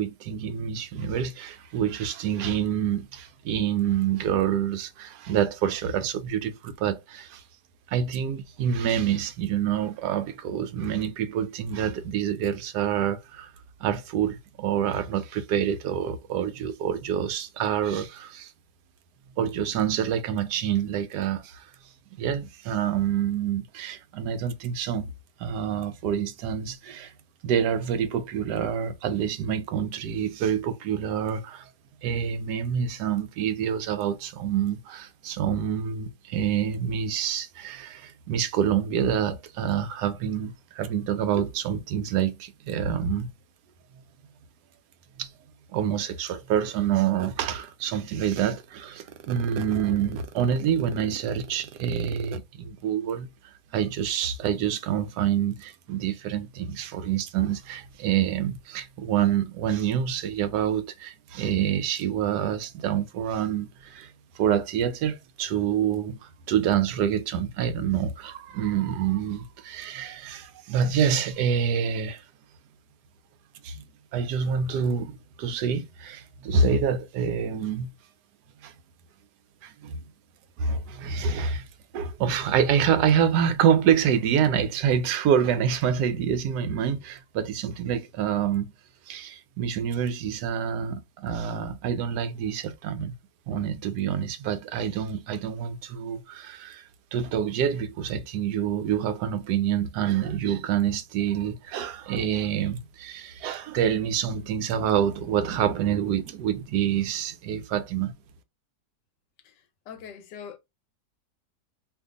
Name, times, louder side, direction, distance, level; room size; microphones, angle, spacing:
voice 1, 0.0-7.4 7.9-13.5 13.8-18.5 19.4-21.7 22.1-25.1 25.4-27.1 27.4-31.6 32.0-43.3 45.2-45.3 45.7-53.3 53.7-72.2 73.6-73.8 74.1-77.9 78.6-78.7 79.6-80.0 80.6-81.7 81.9-88.7 89.1-93.2 93.5-96.8 97.1-108.1, right 8 dB, 75° right, 1.1 m, -27 dB
voice 2, 109.4-110.6, left 7 dB, 80° left, 1.3 m, -43 dB
2.8 x 2.5 x 3.6 m
omnidirectional pair, 1.8 m